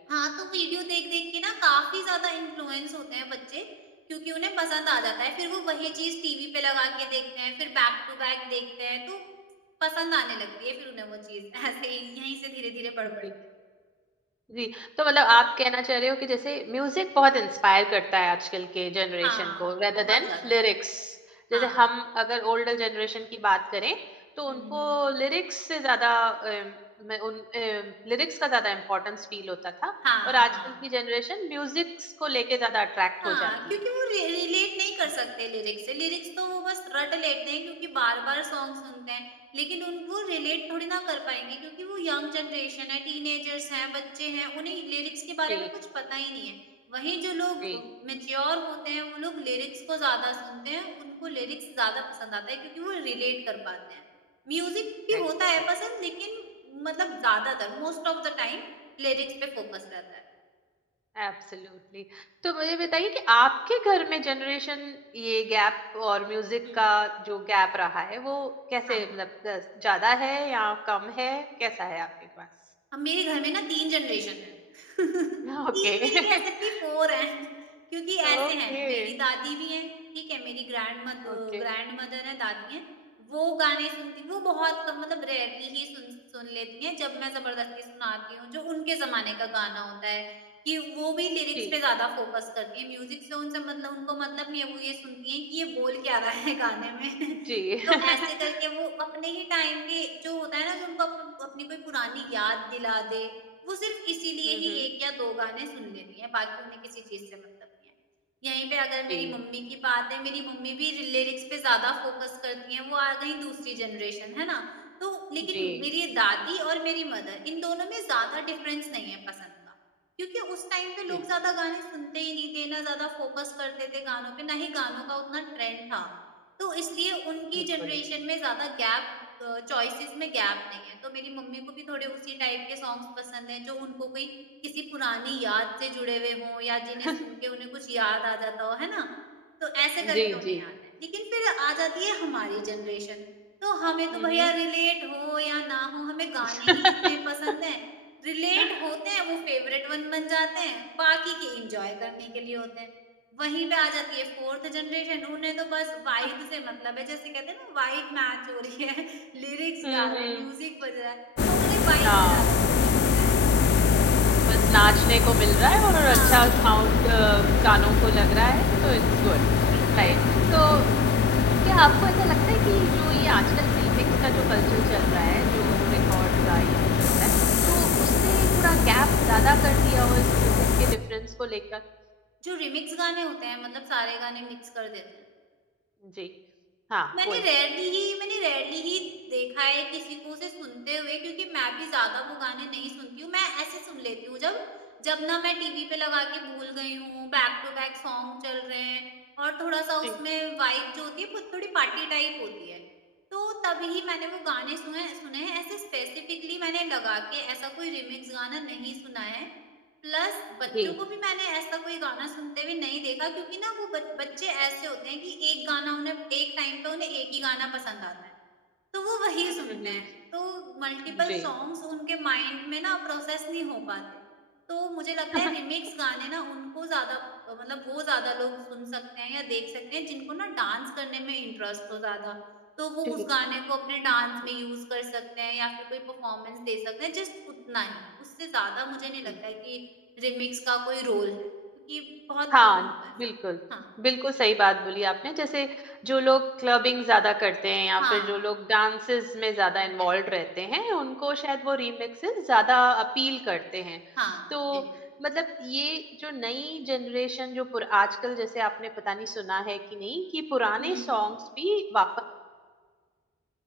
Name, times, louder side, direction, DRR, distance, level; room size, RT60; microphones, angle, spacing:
voice 1, 0.1-3.7 4.1-9.2 9.8-13.3 19.2-20.4 21.5-21.8 24.5-24.9 30.0-30.7 33.2-39.2 39.5-45.7 45.9-46.5 46.9-54.0 54.5-58.6 59.0-60.2 66.6-66.8 68.9-69.0 72.9-75.4 75.7-77.4 77.9-82.8 83.2-90.2 90.6-97.4 97.9-103.3 103.6-106.8 107.1-107.4 108.4-114.6 115.0-119.5 120.2-126.1 126.6-129.1 129.4-133.0 133.3-134.3 134.6-139.1 139.6-140.7 141.0-143.2 143.6-147.8 148.2-152.9 153.3-161.2 161.5-163.9 166.0-166.6 167.4-167.5 169.7-170.2 182.4-185.0 187.1-194.6 195.0-199.0 199.4-202.8 203.3-209.5 210.0-218.1 218.9-224.2 224.7-232.4 232.8-239.8 240.2-241.5 241.9-242.8 243.7-243.9 248.0-248.3 254.2-254.9 260.8-261.1, right 4 dB, 85° right, 3 dB, 1.5 m, -30 dB
voice 2, 14.5-19.3 19.6-21.2 21.5-24.0 24.4-29.9 30.3-33.5 45.5-45.7 47.6-47.8 61.2-72.1 72.4-72.5 75.5-76.7 78.2-79.1 81.3-81.6 91.6-91.7 97.5-98.2 98.4-98.5 104.5-104.8 109.1-109.3 115.5-115.8 121.1-121.2 127.8-128.0 137.0-137.2 140.1-140.6 144.2-144.5 146.5-147.1 148.6-148.7 156.2-156.3 159.8-160.5 162.0-162.4 164.4-170.8 171.5-181.8 186.2-186.3 186.9-187.4 200.0-200.1 210.7-210.9 219.7-220.0 221.1-221.4 225.3-225.5 233.1-233.2 239.3-239.4 242.5-242.9 243.2-243.6 244.0-254.0 254.5-254.8 255.2-262.2, right 1 dB, 5° right, 7 dB, 0.5 m, -26 dB
sound 1, 161.4-180.9, left 6 dB, 55° left, 0.4 m, -21 dB
18.0 x 7.2 x 6.8 m, 1.5 s
head